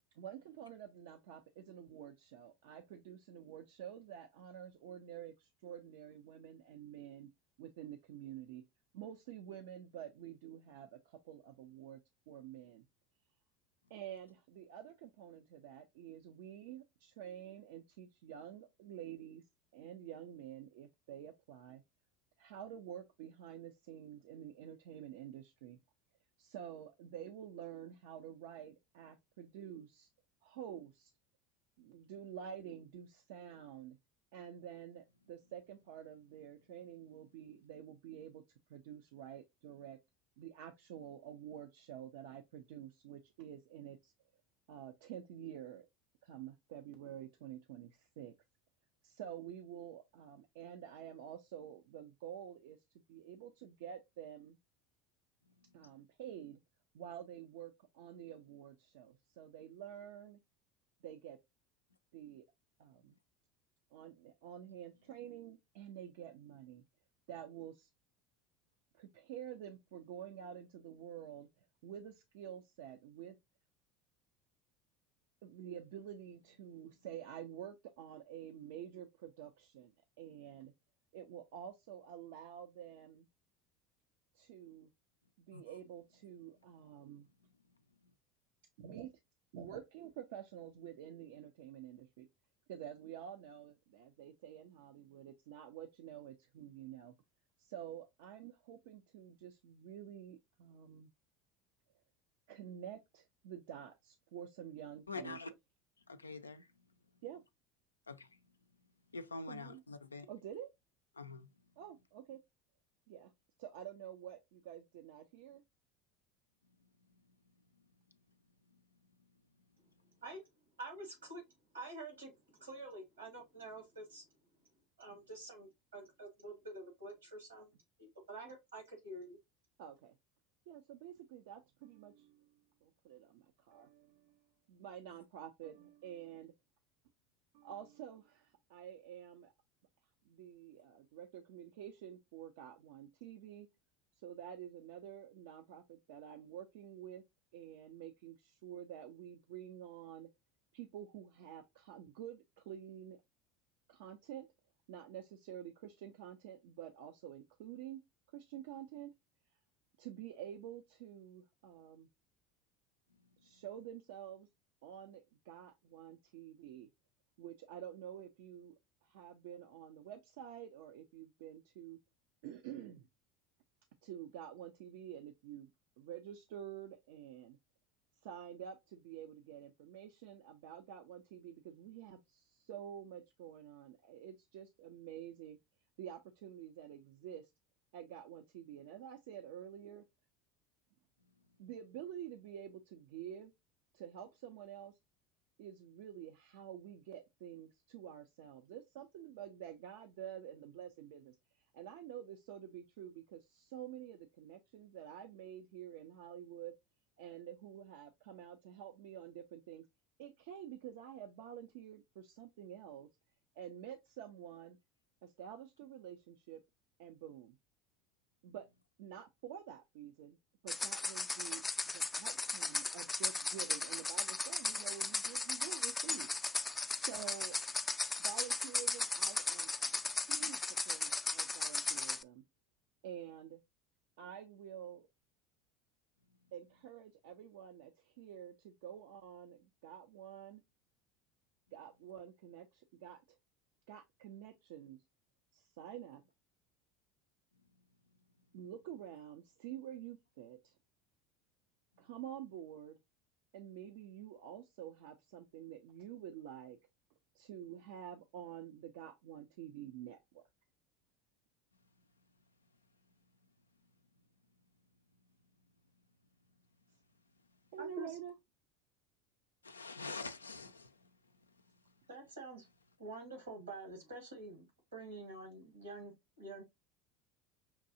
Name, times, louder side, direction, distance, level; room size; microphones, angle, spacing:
voice 1, 0.2-7.3 7.6-8.6 8.9-12.0 12.3-12.9 13.9-19.4 19.7-21.8 22.4-25.8 26.4-30.1 30.4-31.1 31.8-34.0 34.3-38.4 38.7-40.0 40.4-44.1 44.7-45.9 46.2-48.3 49.0-52.8 53.1-54.6 55.7-56.6 56.9-60.4 61.0-61.4 62.1-62.5 62.8-63.1 63.9-66.8 67.3-67.9 68.9-71.5 71.8-73.4 75.4-80.7 81.1-83.3 84.3-84.9 85.4-87.3 88.8-89.1 89.5-92.3 92.7-97.1 97.6-101.1 102.5-105.4 107.2-107.4 109.4-109.8 110.3-110.7 111.8-112.4 113.1-113.3 113.6-115.6 129.8-130.1 130.7-132.5 132.8-134.4 134.7-136.5 137.5-139.5 140.2-143.7 144.2-147.2 147.5-150.3 150.7-153.2 153.9-154.5 154.9-158.0 158.3-159.1 160.0-162.1 163.4-164.5 164.8-166.9 167.4-168.8 169.0-172.0 172.4-173.1 174.0-177.6 178.2-185.6 186.0-187.5 187.9-190.0 191.6-193.5 193.9-195.0 195.6-201.4 201.7-206.7 207.2-209.8 210.2-213.1 213.6-214.8 215.2-216.6 217.0-217.6 218.4-218.6 219.0-220.4 220.6-226.3 226.9-227.6 228.2-230.0 230.3-232.4 233.0-233.6 234.2-235.1 236.5-240.6 241.7-243.2 243.9-245.0 245.5-246.2 248.5-250.7 252.0-253.0 253.5-256.8 257.3-260.4 267.7-268.4, right 10 dB, 70° right, 0.4 m, -49 dB
voice 2, 105.1-105.5 106.1-106.7 108.1-108.3 109.1-110.3 111.2-111.5 269.6-270.9, left 3 dB, 90° left, 0.3 m, -45 dB
voice 3, 120.8-121.4 121.7-124.3 125.0-127.7 128.0-129.4 267.8-268.2 272.1-272.7 273.0-276.6, right 2 dB, 85° right, 1.9 m, -48 dB
sound 1, 220.7-232.2, left 3 dB, 15° left, 0.3 m, -36 dB
5.8 x 2.6 x 2.6 m
figure-of-eight pair, 75°, 0 cm